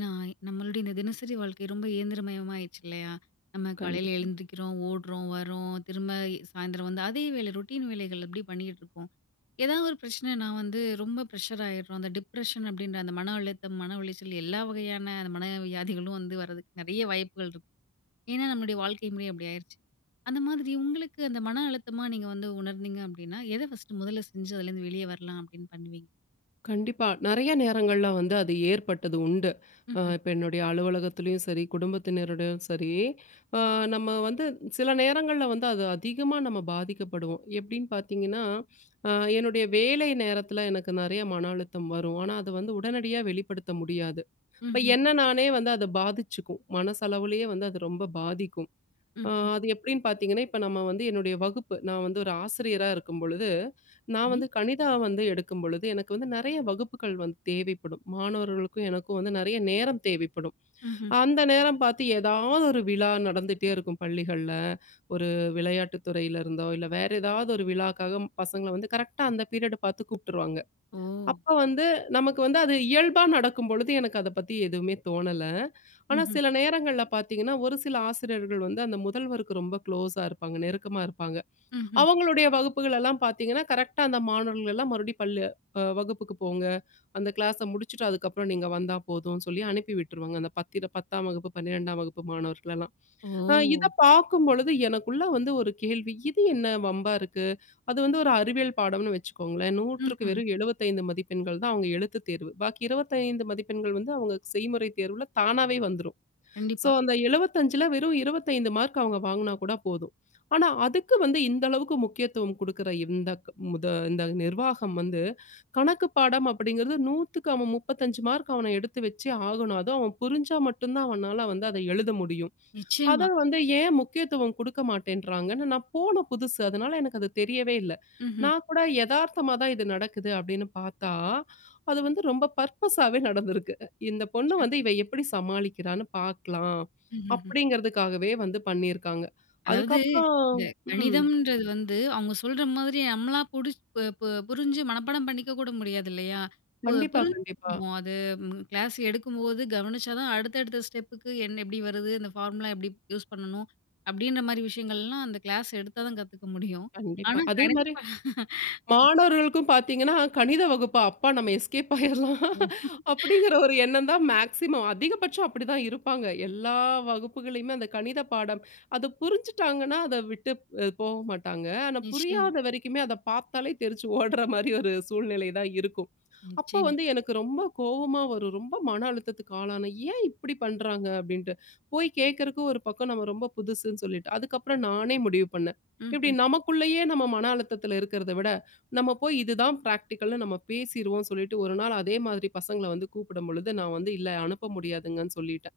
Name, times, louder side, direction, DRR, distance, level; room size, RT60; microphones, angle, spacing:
voice 1, 0.0-3.2 3.5-9.1 9.6-17.6 18.3-19.6 20.3-26.1 29.9-30.1 44.6-45.0 49.2-49.3 54.3-54.4 60.8-61.1 70.9-71.4 76.1-76.4 81.7-82.1 93.2-93.9 100.0-100.4 106.6-106.9 122.7-123.3 128.2-128.5 137.1-137.5 139.7-140.2 140.5-146.5 146.9-147.3 147.7-153.7 154.1-156.9 157.2-158.8 162.5-162.7 163.2-163.4 172.0-172.5 176.4-177.0 186.0-186.4, left 4 dB, 85° left, 0.9 m, -31 dB
voice 2, 26.6-29.6 29.9-33.2 33.5-38.6 39.0-44.2 44.7-48.7 49.2-53.7 54.1-60.5 60.9-64.8 65.1-70.6 71.3-75.7 76.1-81.4 82.0-86.8 87.1-92.9 93.5-97.6 97.9-106.1 106.8-110.1 110.5-122.5 123.1-128.0 128.4-131.4 131.9-136.9 137.3-139.3 139.7-141.2 146.8-147.8 156.9-157.9 158.9-176.1 176.6-181.6 181.9-185.7 186.1-188.6 188.9-195.6, left 4 dB, 35° left, 1.0 m, -27 dB
open air
head